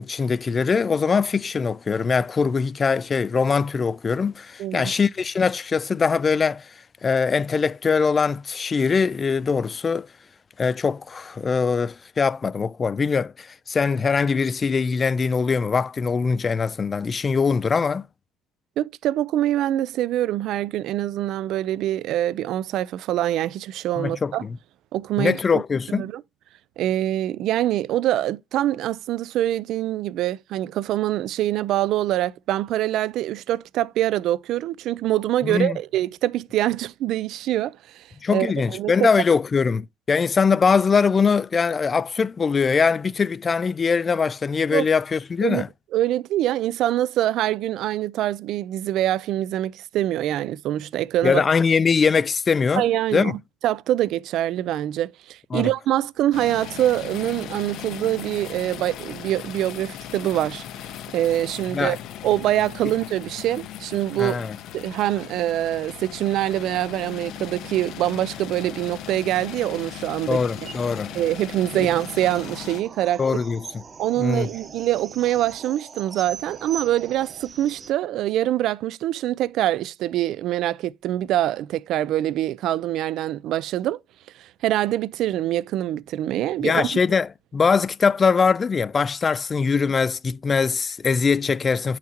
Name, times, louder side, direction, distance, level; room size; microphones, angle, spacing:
voice 1, 0.0-6.7 7.0-10.1 10.6-18.1 24.0-24.6 25.2-26.1 35.4-35.8 38.2-45.7 51.2-52.9 53.1-53.3 55.5-55.7 61.7-62.0 64.2-64.6 70.3-71.1 73.2-73.6 74.2-74.5 86.6-92.0, left 5 dB, 25° left, 0.3 m, -22 dB
voice 2, 4.6-4.9 18.8-24.4 24.9-25.6 25.9-26.2 26.8-38.0 38.3-39.1 44.7-44.9 45.4-45.6 45.9-51.5 52.8-53.3 53.6-60.6 61.1-62.0 62.2-64.4 64.7-70.7 71.1-73.2 74.0-84.0 84.4-86.9, right 13 dB, 60° right, 0.5 m, -24 dB
sugarcane machine, 56.3-72.8, left 11 dB, 60° left, 0.7 m, -38 dB
sound 1, 70.3-77.9, right 5 dB, 25° right, 0.9 m, -41 dB
8.4 x 5.9 x 2.9 m
cardioid pair, 130°, 0 cm